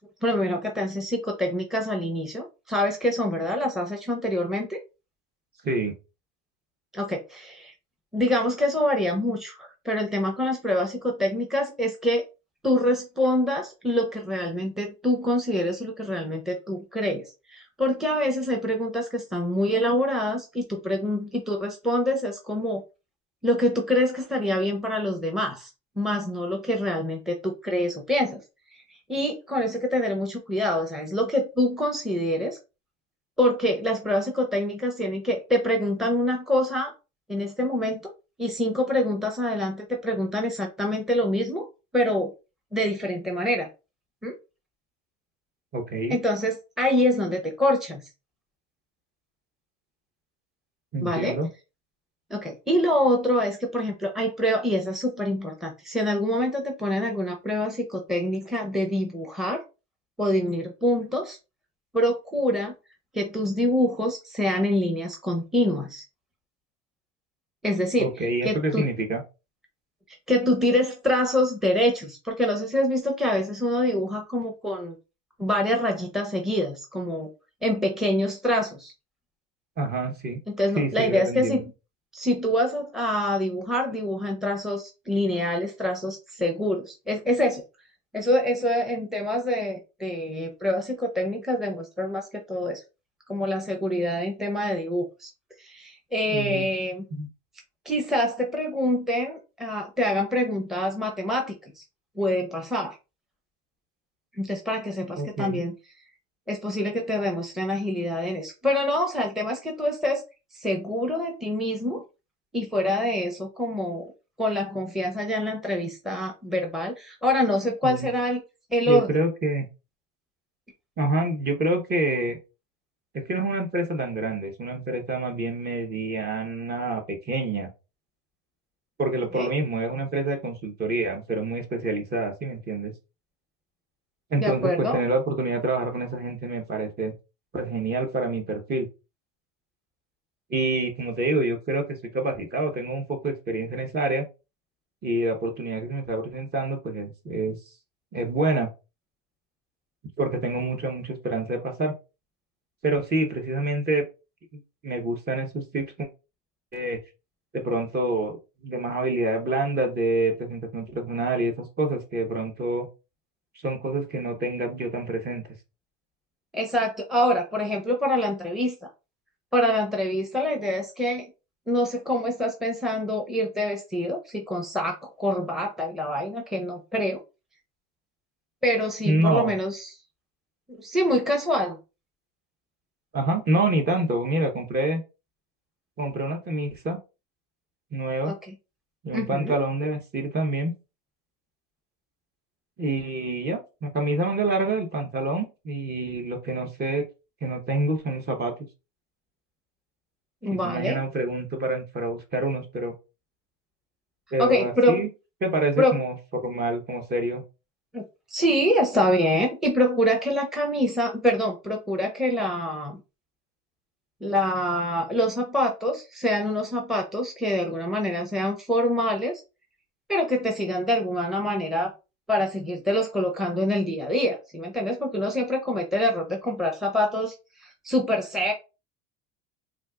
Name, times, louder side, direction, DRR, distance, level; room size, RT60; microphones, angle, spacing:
voice 1, 0.2-4.8 6.9-7.7 8.1-12.2 12.6-17.2 17.5-22.8 23.4-25.7 26.0-28.4 29.1-32.6 33.4-36.9 37.3-38.1 38.4-41.7 41.9-42.3 42.7-43.7 44.2-44.4 46.1-48.0 51.0-51.4 52.3-59.6 60.2-61.4 61.9-62.7 63.1-66.0 67.6-68.1 68.4-68.8 70.1-74.9 75.4-77.3 77.6-78.9 80.5-81.6 82.1-87.6 88.1-92.8 93.3-95.3 95.6-97.0 97.9-101.8 102.2-103.0 104.4-105.7 106.5-110.2 110.5-112.0 112.5-114.1 114.4-118.4 118.7-119.2 129.4-129.5 134.4-135.0 166.5-168.7 169.5-171.3 171.7-177.2 178.6-179.9 180.8-181.8 188.2-188.3 189.1-189.6 200.4-201.0 204.4-205.0 205.8-206.0 207.9-208.0 208.3-213.0 214.2-219.4 220.1-221.9 222.3-227.3 227.6-228.5, left 1 dB, ahead, 1 dB, 0.7 m, -25 dB
voice 2, 5.6-5.9 45.7-46.1 50.9-51.5 68.0-69.2 79.8-80.4 80.7-81.6 96.3-96.7 97.1-97.3 105.2-105.6 117.8-118.1 118.9-119.7 121.0-122.4 123.3-127.7 129.0-132.9 134.3-137.1 137.5-138.9 140.5-144.3 145.0-147.6 148.1-148.7 150.2-151.9 152.8-154.0 154.8-156.1 156.7-157.0 157.5-158.4 158.6-162.9 163.6-165.4 179.0-179.6 183.1-185.0 186.0-187.0 187.9-188.3 189.0-190.7 192.8-197.0 197.4-198.5 200.5-202.9 204.3-205.1 205.4-207.4, right 2 dB, 30° right, 4 dB, 1.0 m, -27 dB
4.1 x 2.5 x 2.4 m, 0.28 s
supercardioid pair, 110°, 31 cm